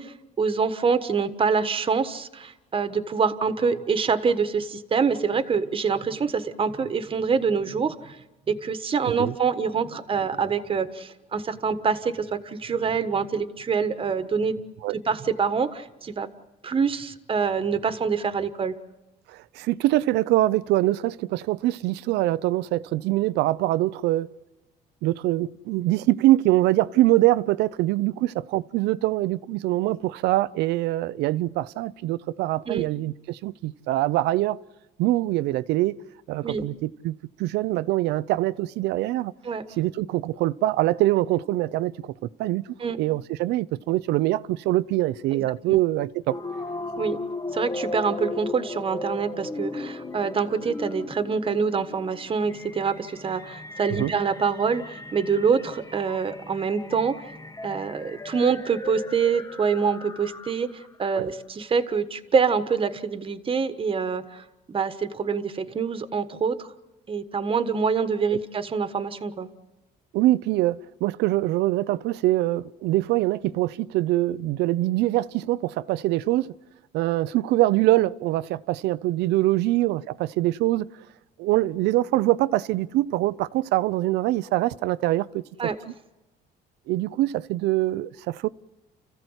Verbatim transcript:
aux enfants qui n'ont pas la chance, heu, de pouvoir un peu échapper de ce système. Mais c'est vrai que j'ai l'impression que ça s'est un peu effondré de nos jours et que si un Mmh mh. enfant, il rentre, heu, avec, heu, un certain passé, que ça soit culturel ou intellectuel, heu, donné Ouais. de par ses parents, qu'il va plus, heu, ne pas s'en défaire à l'école. Je suis tout à fait d'accord avec toi, ne serait-ce que parce qu'en plus l'histoire elle a tendance à être diminuée par rapport à d'autres, heu, d'autres, heu, disciplines qui, on va dire, plus modernes peut-être et du du coup ça prend plus de temps et du coup ils en ont moins pour ça et heu, il y a d'une part ça et puis d'autre part après il y a Mmh. l'éducation qu'il va avoir ailleurs. Nous, il y avait la télé, heu, quand on Oui. était plus plus plus jeunes, maintenant il y a internet aussi derrière. Ouais. C'est des trucs qu'on contrôle pas. Alors la télé on le contrôle, mais internet tu contrôles pas du tout et Mmh. on sait jamais, il peut se tomber sur le meilleur comme sur le pire et c'est un Exactement. peu inquiétant. Oui, c'est vrai que tu perds un peu le contrôle sur internet parce que, heu, d'un côté tu as des très bons canaux d'information et cetera parce que ça ça Mmh mh. libère la parole, mais de l'autre, heu, en même temps, heu, tout le monde peut poster, toi et moi on peut poster, heu, Ouais. ce qui fait que tu perds un peu de la crédibilité et heu, bah, c'est le problème des fake news entre autres et tu as moins de moyens de Oui. vérification d'informations, quoi. Oui et puis, heu, moi ce que je je regrette un peu c'est, heu, des fois il y en a qui profitent de de la du divertissement pour faire passer des choses. Heu, sous le couvert du LOL, on va faire passer un peu d'idéologie, on va faire passer des choses. On les enfants le voient pas passer du tout, par par contre ça rentre dans une oreille et ça reste à l'intérieur petit à Ouais. petit et du coup ça fait de ça faut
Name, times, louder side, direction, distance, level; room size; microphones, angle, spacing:
voice 1, 0.0-8.2 8.5-14.6 15.1-16.3 16.6-18.7 32.7-32.9 36.4-36.6 39.4-39.6 42.8-43.0 45.3-45.8 47.0-47.2 47.5-57.2 57.6-66.7 67.1-69.5 85.6-85.8, right 5 dB, 30° right, 1.4 m, -25 dB
voice 2, 19.3-24.3 25.0-34.6 35.0-36.0 36.3-39.3 39.8-42.6 43.0-46.4 54.0-54.1 61.2-61.3 70.1-76.5 76.9-80.9 81.4-85.4 86.9-88.5, right 16 dB, 85° right, 0.7 m, -24 dB
sound 1, 46.3-60.8, left 2 dB, 20° left, 1.2 m, -36 dB
29.5 x 15.0 x 8.1 m
cardioid pair, 110°, 17 cm